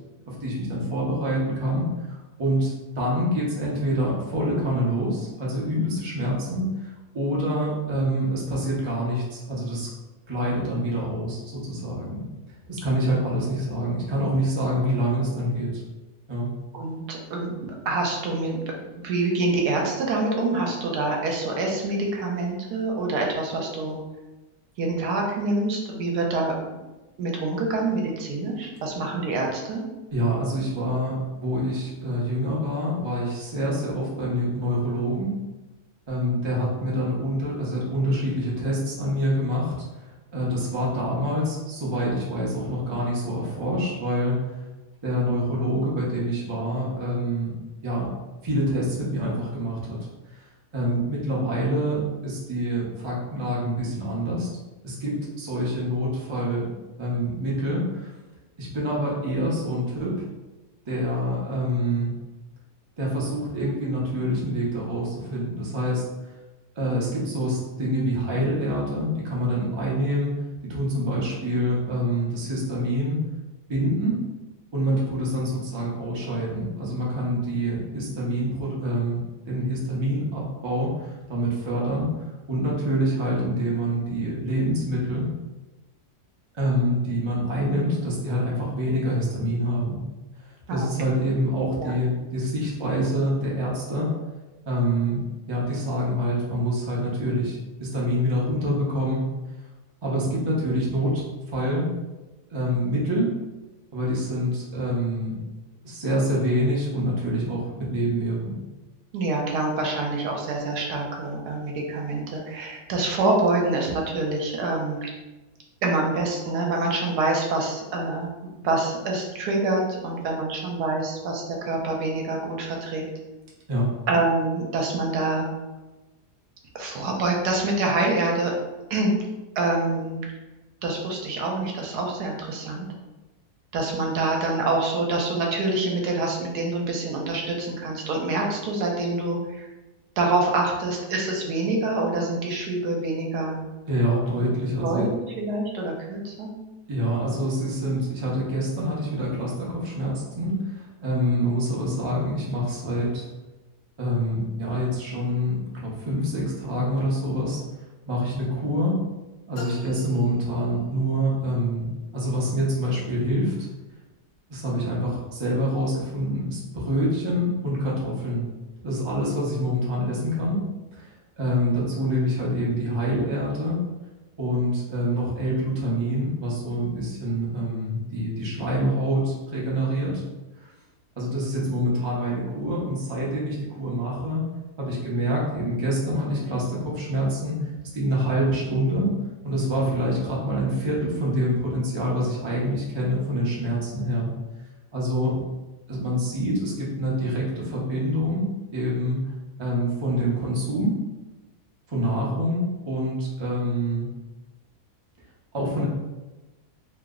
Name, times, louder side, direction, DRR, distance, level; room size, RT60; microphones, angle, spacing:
voice 1, 0.3-9.9 10.3-12.2 12.7-15.8 16.3-16.5 30.1-35.4 36.1-44.6 45.0-47.6 47.8-48.1 48.4-50.0 50.3-50.5 50.7-54.5 54.8-56.7 57.0-58.1 58.6-60.2 60.9-62.1 63.0-66.0 66.8-70.3 70.6-73.2 73.7-74.2 74.7-82.1 82.5-85.3 86.5-90.0 90.4-94.1 94.7-99.3 100.0-101.9 102.5-103.4 103.9-105.4 105.8-108.7 123.7-124.0 143.9-145.1 146.9-153.3 154.0-157.6 158.1-159.0 159.5-163.7 164.5-168.4 168.8-170.6 170.9-171.1 171.4-173.8 174.4-180.2 180.6-180.7 181.2-184.5 184.8-189.1 189.4-194.3 194.9-195.5 195.9-199.3 199.6-201.0 201.9-204.1 205.5-205.9, equal, 40° right, -5 dB, 0.4 m, -26 dB
voice 2, 16.7-18.6 18.9-24.0 24.8-26.5 27.2-29.8 90.7-90.9 91.8-91.9 109.1-115.1 115.8-118.3 118.6-123.0 124.1-125.5 126.7-128.5 128.9-129.2 129.6-130.2 130.8-132.9 133.7-139.7 140.2-143.7 144.8-146.5, right 2 dB, 80° right, 0 dB, 1.2 m, -26 dB
sound 1, 159.5-161.2, left 3 dB, 75° left, 0.5 m, -43 dB
3.0 x 2.0 x 3.6 m, 1.1 s
omnidirectional pair, 1.7 m